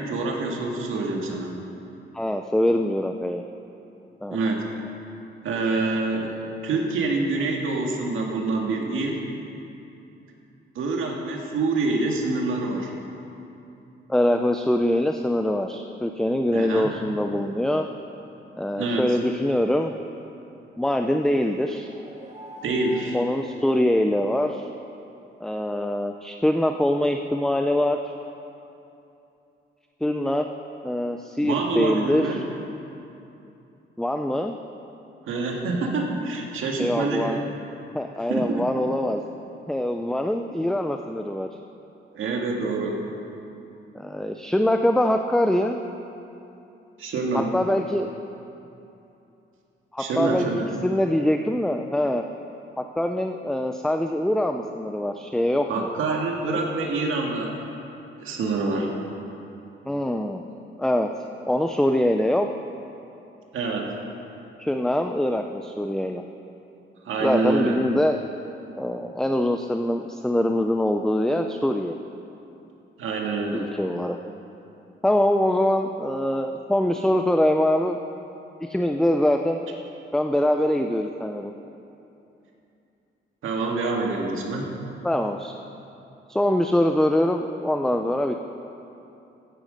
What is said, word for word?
Coğrafya sorusu soracağım sana. Ha, severim coğrafyayı. Ha. Evet. Ee, Türkiye'nin güneydoğusunda bulunan bir il, Irak ve Suriye ile sınırları var. Irak ve Suriye ile sınırı var. Türkiye'nin Aha, güneydoğusunda bulunuyor. Ee, şöyle evet. düşünüyorum. Mardin değildir. Değildir. Onun Suriye ile var. Ee, Şırnak olma ihtimali var. Şırnak e, Van Siirt olabilir değildir. mi? Van mı? Yok, Şaşırtmadı Van. ya. Aynen, Van olamaz. Van'ın İran'la sınırı var. Evet doğru. Ee, Şırnak'ta da Hakkari. Şırnak. Hatta belki hatta Şırnak belki Şırnak. ikisini de diyecektim de. He. Hakkari'nin e, sadece Irak'a mı sınırı var? Şeye yok mu? Hakkari'nin Irak ve İran'la sınırı var. Hmm, evet. Onun Suriye ile yok. Evet. Şırnak'ın Irak ve Suriye ile. Aynen Zaten öyle. bizim de e, en uzun sınır, sınırımızın olduğu yer Suriye. Aynen öyle. Ülke olarak. Tamam, o zaman e, son bir soru sorayım abi. İkimiz de zaten şu an berabere gidiyoruz sanırım. Tamam devam edelim lütfen. Tamam. Son bir soru soruyorum. Ondan sonra bitti.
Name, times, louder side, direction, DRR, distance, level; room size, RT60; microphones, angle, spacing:
voice 1, 0.0-1.5 4.3-4.6 5.4-6.4 6.6-9.2 10.8-12.9 16.5-16.9 18.8-19.2 22.6-23.2 31.4-32.4 35.3-37.5 38.3-38.7 42.1-43.1 47.0-47.5 50.0-50.7 55.7-57.6 58.2-58.9 63.5-63.9 67.0-67.8 73.0-73.7 83.4-84.7, right 3 dB, 85° right, 0 dB, 1.9 m, -26 dB
voice 2, 2.1-3.4 4.2-4.4 14.1-17.9 18.6-19.9 20.8-21.9 23.1-24.7 25.4-28.0 30.0-30.4 30.8-32.4 34.0-34.6 36.8-37.4 37.9-39.2 39.7-41.5 44.0-45.8 47.3-48.1 49.9-52.2 52.8-55.9 59.9-60.4 60.8-61.1 61.5-62.5 64.6-66.2 67.2-68.2 68.8-72.0 73.5-74.2 75.0-78.0 78.6-79.6 80.1-81.5 85.0-85.6 86.3-88.4, left 1 dB, 5° left, 5 dB, 0.4 m, -23 dB
sound 1, 21.5-24.4, right 1 dB, 35° right, 1.8 m, -46 dB
15.5 x 9.4 x 5.2 m, 2.8 s
cardioid pair, 115°, 20 cm